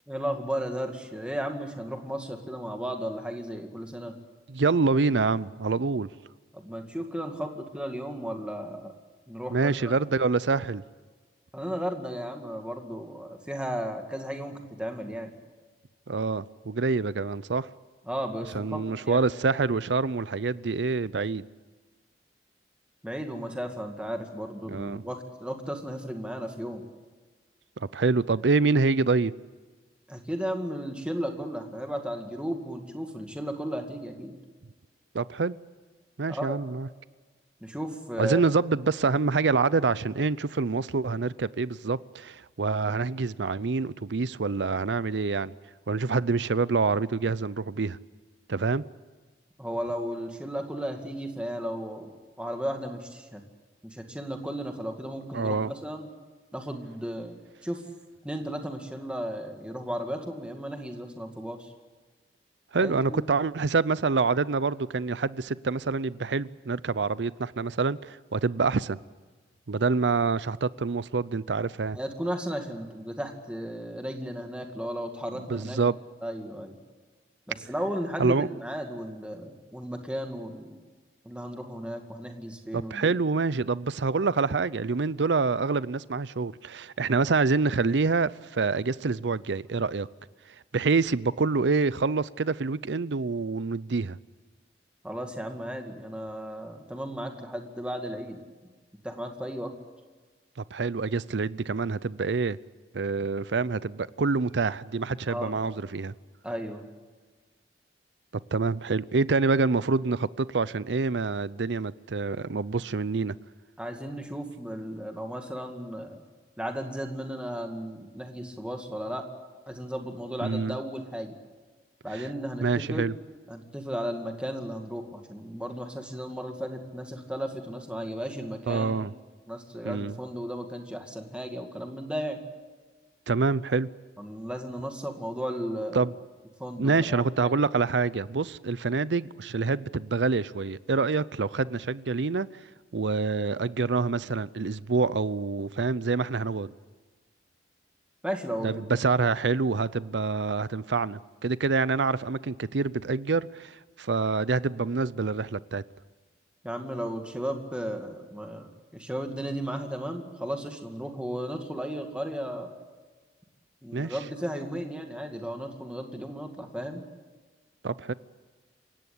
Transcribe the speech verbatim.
ايه الاخبار يا درش؟ ايه يا عم، مش هنروح مصيف كده مع بعض ولا حاجه زي كل سنه؟ يلا بينا يا عم على طول. طب ما تشوف كده نخطط كده اليوم ولا نروح ماشي، مثلا. غردقة ولا ساحل؟ انا غردقه يا عم، برضو فيها كذا حاجه ممكن تتعمل يعني. اه وقريبة كمان صح. اه بس عشان نخطط مشوار يعني. الساحل وشرم والحاجات دي ايه بعيد. بعيد ومسافه، انت عارف برضو اه. الوقت الوقت اصلا هيفرق معانا في يوم. طب حلو، طب ايه مين هيجي طيب؟ اكيد يا عم، الشله كلها احنا هنبعت على الجروب ونشوف الشله كلها هتيجي اكيد. طب حلو، ماشي يا عم اه معاك. نشوف عايزين آه، نظبط بس اهم حاجة العدد، عشان ايه نشوف المواصلة هنركب ايه بالظبط، وهنحجز مع مين، اتوبيس ولا هنعمل ايه يعني، ولا نشوف حد من الشباب لو عربيته جاهزة نروح بيها. انت فاهم. هو لو الشلة كلها هتيجي فهي لو عربية واحدة مش مش هتشيلنا كلنا، فلو كده ممكن نروح اه. مثلا ناخد، شوف اتنين تلاتة من الشلة يروحوا بعربياتهم، يا إما نحجز مثلا في باص. حلو، انا كنت عامل حساب مثلا لو عددنا برضو كان لحد ستة مثلا يبقى حلو نركب عربيتنا احنا مثلا، وهتبقى احسن بدل ما شحطات المواصلات دي انت عارفها يعني. هي تكون أحسن عشان تبقى تحت رجلنا هناك، لو لو اتحركنا هناك. بالظبط. أيوه أيوه. بس الأول نحدد هلا. الميعاد وال... والمكان وال... واللي هنروحه هناك وهنحجز فين طب وكده. حلو ماشي، طب بس هقول لك على حاجة، اليومين دول اغلب الناس معاها شغل، احنا مثلا عايزين نخليها في اجازة الاسبوع الجاي، ايه رأيك؟ بحيث يبقى كله ايه خلص كده في الويك اند ونديها. خلاص يا عم عادي، أنا تمام معاك لحد بعد العيد، متاح معاك في أي وقت. طب حلو، اجازة العيد دي كمان هتبقى ايه، اه فاهم، هتبقى كله متاح، دي ما حدش هيبقى معاه اه عذر فيها. ايوه. طب تمام حلو، ايه تاني بقى المفروض نخطط له عشان ايه ما الدنيا ما ت- ما تبصش منينا. عايزين نشوف بال- لو مثلا العدد زاد مننا نحجز في باص ولا لا. عايزين نظبط موضوع العدد ده امم. اول حاجه. بعدين ماشي حلو. هنتفق هنتفق على المكان اللي هنروحه، عشان برضه ما يحصلش زي المره اللي فاتت، ناس اختلفت وناس ما عجبهاش المكان. اه. ناس قالت امم. الفندق ده ما كانش احسن حاجه وكلام من ده يعني. تمام حلو. لازم ننسق موضوع ال- طب الفندق ده ماشي، انا اول كنت هقول حاجه. لك على حاجه، بص الفنادق والشاليهات بتبقى غاليه شويه، ايه رايك لو خدنا شقه لينا واجرناها مثلا الاسبوع، او فاهم زي ما احنا هنقعد، ماشي ده لو. بيبقى سعرها حلو، وهتبقى هتنفعنا كده كده يعني، انا اعرف اماكن كتير بتأجر، فدي هتبقى مناسبه للرحله بتاعتنا. يا عم لو الشباب ما الشباب الدنيا دي معاها تمام، خلاص قشطة نروح وندخل أي قرية نقضي ماشي. فيها يومين يعني عادي، لو ندخل نقضي اليوم ونطلع، فاهم؟ طب حلو.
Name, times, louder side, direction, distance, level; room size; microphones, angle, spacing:
voice 1, 0.1-4.2 6.5-8.9 9.3-9.9 11.5-15.3 18.1-19.3 23.0-26.8 30.1-34.3 36.3-36.7 37.6-38.4 49.6-53.4 53.8-56.1 56.5-57.8 58.2-61.7 62.8-63.5 71.9-75.8 76.2-76.8 77.5-80.8 81.2-83.2 95.0-98.4 99.0-99.7 105.3-105.6 106.4-106.8 113.8-116.2 116.6-119.3 119.7-121.3 122.0-123.1 123.5-129.0 129.5-132.4 134.2-136.1 136.6-137.5 148.2-148.8 156.6-162.7 163.8-167.0, equal, 5° right, 2.2 m, -35 dB
voice 2, 4.5-6.1 9.5-10.8 16.1-17.7 18.5-21.4 24.7-25.0 27.8-29.3 35.1-35.6 36.2-36.9 38.2-45.5 45.9-48.0 48.5-48.8 55.3-55.7 62.7-69.0 69.7-72.0 75.5-75.9 78.2-78.5 82.7-90.1 90.7-94.2 100.7-102.6 102.9-106.1 108.5-113.3 120.4-120.7 122.6-123.1 128.7-129.1 129.8-130.1 133.3-133.9 135.9-136.1 136.8-142.5 142.9-146.7 148.6-155.8 163.9-164.1 167.8-168.1, right 4 dB, 85° right, 0.6 m, -26 dB
28.0 x 16.5 x 8.6 m
head